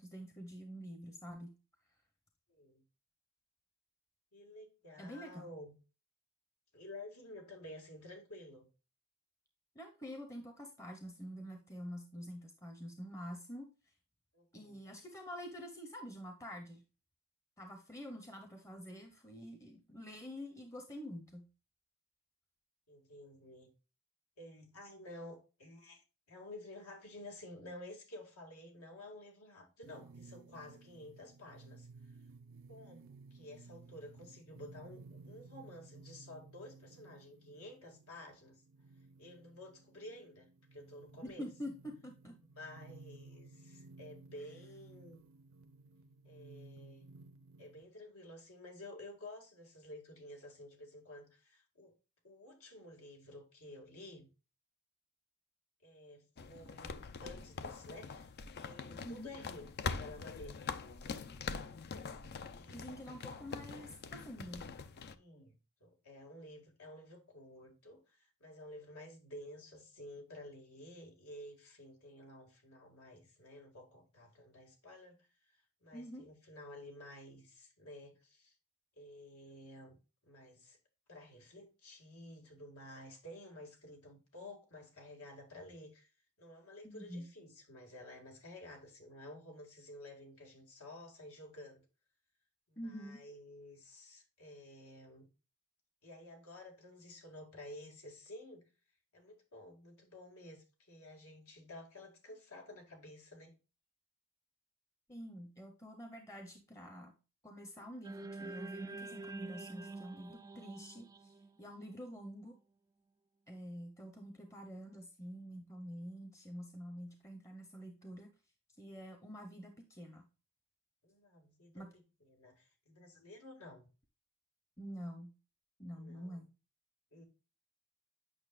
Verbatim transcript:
dentro de um livro, sabe? Que É bem legal. legal. E levinho também, assim, tranquilo. Tranquilo, tem poucas páginas, se não me engano, deve ter umas duzentas páginas no máximo. Uhum. E acho que foi uma leitura assim, sabe, de uma tarde. Tava frio, não tinha nada pra fazer, fui ler e gostei muito. Entendi. É, ai, não, é, é um livrinho rapidinho assim. Não, esse que eu falei não é um livro rápido, não, porque são quase quinhentas páginas. Como que essa autora conseguiu botar um, um romance de só dois personagens em quinhentas páginas? Eu não vou descobrir ainda, porque eu tô no começo. Mas é bem. É, é bem tranquilo, assim, mas eu, eu gosto dessas leiturinhas, assim, de vez em quando. O, o último livro que eu li é, foi, antes desse, né? Foi o Tudo é Rio, da Ana Negra. Dizem que ele é um pouco mais profundo. Isso. É um livro, é um livro curto, mas é um livro mais denso, assim, para ler. E, enfim, tem lá um final mais, né? Não vou contar para não dar spoiler, mas tem um Uhum. final ali mais, né? É, mais para refletir e tudo mais. Tem uma escrita um pouco mais carregada para ler. Não é uma leitura Uhum. difícil, mas ela é mais carregada, assim. Não é um romancezinho levinho que a gente só sai jogando. Uhum. Mas. é, E aí agora transicionou para esse, assim. É muito bom, muito bom mesmo, porque a gente dá aquela descansada na cabeça, né? Sim, eu tô, na verdade, pra começar um livro que eu ouvi muitas recomendações, que é um livro triste e é um livro longo. É, então, eu tô me preparando, assim, mentalmente, emocionalmente, para entrar nessa leitura, que é Uma Vida Pequena. Uma vida Uma... pequena. É brasileiro ou não? Não, não, não é. Não.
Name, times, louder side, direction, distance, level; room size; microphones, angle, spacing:
voice 1, 0.0-1.5 5.0-5.5 9.7-13.7 14.5-16.8 17.6-21.5 41.2-42.4 59.0-59.3 62.7-64.7 75.9-76.3 86.8-87.3 92.8-93.2 105.1-107.1 107.4-112.6 113.5-118.3 118.8-120.3 121.7-121.9 124.8-125.3 125.8-126.5, equal, 15° left, 0.8 m, -47 dB
voice 2, 2.5-2.8 4.3-5.8 6.7-8.7 14.3-14.8 22.9-23.7 24.4-31.9 32.7-38.6 39.2-41.5 42.4-45.2 46.2-47.1 47.6-51.9 52.2-54.3 55.8-60.6 62.5-63.2 65.1-65.5 65.8-75.3 75.5-78.5 79.0-80.0 80.2-80.8 81.1-86.1 86.4-91.8 92.7-95.3 96.0-98.6 99.1-103.5 121.0-123.9 126.0-126.4 127.1-127.2, left 1 dB, 75° left, 2.0 m, -52 dB
sound 1, 29.8-47.8, right 3 dB, 65° right, 0.6 m, -57 dB
sound 2, 56.4-65.2, left 5 dB, 50° left, 0.5 m, -44 dB
sound 3, 108.0-112.4, right 3 dB, 15° right, 0.3 m, -47 dB
8.7 x 5.7 x 2.4 m
head